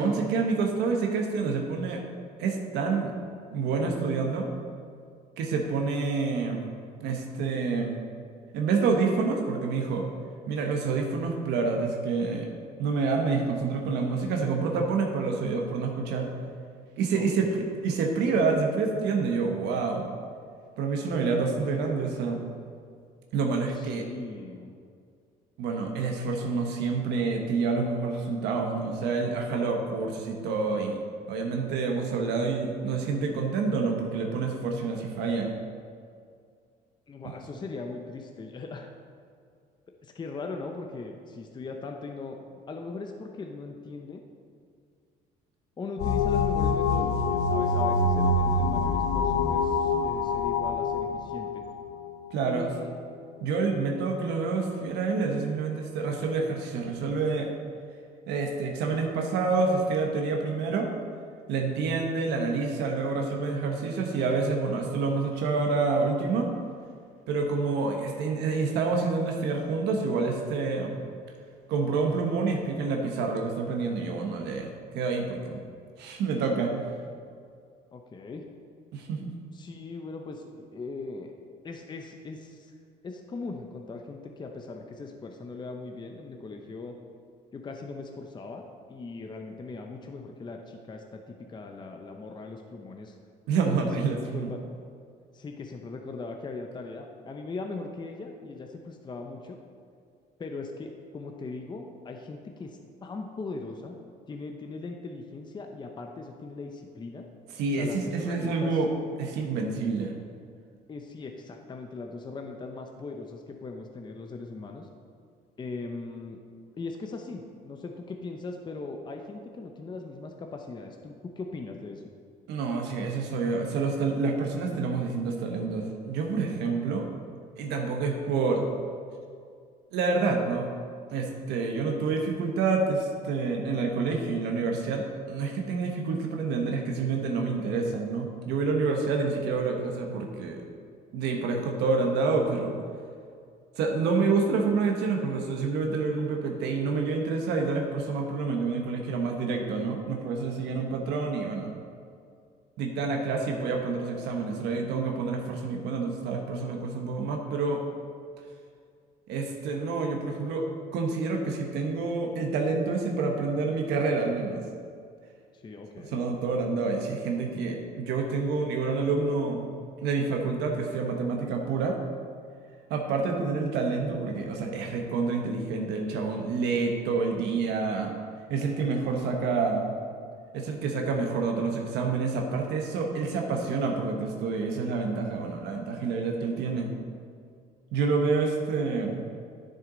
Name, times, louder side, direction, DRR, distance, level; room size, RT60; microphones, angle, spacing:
voice 1, 0.0-2.0 2.4-3.1 3.5-4.5 5.4-6.6 7.0-8.0 8.5-10.1 10.5-12.5 12.8-16.3 17.0-20.1 20.8-22.4 23.3-24.1 25.6-31.0 31.3-35.5 37.2-37.4 52.3-52.7 53.4-57.5 58.3-60.9 61.5-66.5 67.3-71.0 71.7-75.6 76.0-76.9 78.9-79.3 93.5-94.5 107.6-108.9 109.2-110.1 122.5-127.1 127.6-128.7 129.9-130.7 131.1-140.6 141.1-142.7 143.8-151.7 152.8-157.8 159.3-160.7 160.9-164.6 166.1-169.7 170.0-172.0 172.9-178.1 178.5-179.9 180.5-186.9 187.9-189.3, right 4 dB, 85° right, 1 dB, 1.1 m, -28 dB
voice 2, 17.1-17.6 23.7-24.7 37.1-38.9 40.0-44.2 45.8-51.6 52.4-52.9 77.9-78.5 79.3-81.3 81.6-82.7 83.0-87.0 87.5-88.6 88.9-93.2 94.0-94.7 95.3-99.6 100.4-104.0 104.3-107.2 107.8-108.8 110.9-114.9 115.6-116.4 116.8-122.0 153.5-153.7 165.5-166.2, left 3 dB, 25° left, 3 dB, 0.7 m, -39 dB
sound 1, 46.0-52.4, left 3 dB, 85° left, 0.8 m, -26 dB
10.5 x 6.6 x 3.9 m, 2.2 s
cardioid pair, 110°, 17 cm